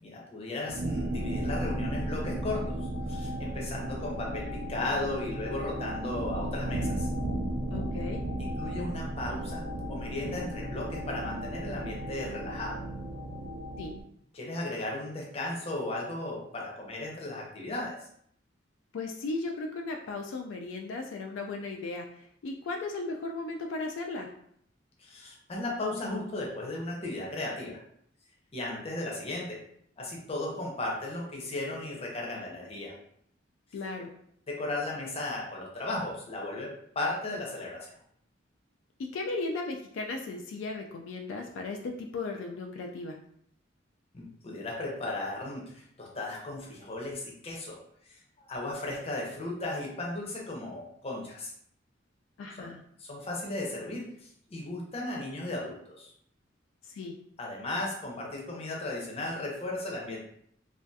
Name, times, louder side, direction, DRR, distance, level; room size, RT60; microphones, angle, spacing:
voice 1, 0.0-7.1 8.4-9.6 9.9-12.8 14.3-18.1 25.0-27.8 28.5-29.6 30.0-32.9 34.5-38.0 44.1-47.8 48.4-51.5 52.6-52.7 53.0-56.1 57.4-60.2, left 2 dB, 30° left, -2 dB, 0.6 m, -36 dB
sound 1, 0.7-14.0, right 1 dB, 75° right, 0.6 m, -34 dB
voice 2, 7.7-8.2 13.8-13.9 18.9-24.3 33.7-34.1 39.1-43.2 52.4-52.8 56.8-57.2, left 3 dB, 75° left, 2 dB, 0.3 m, -36 dB
2.6 x 2.4 x 2.3 m, 0.68 s
head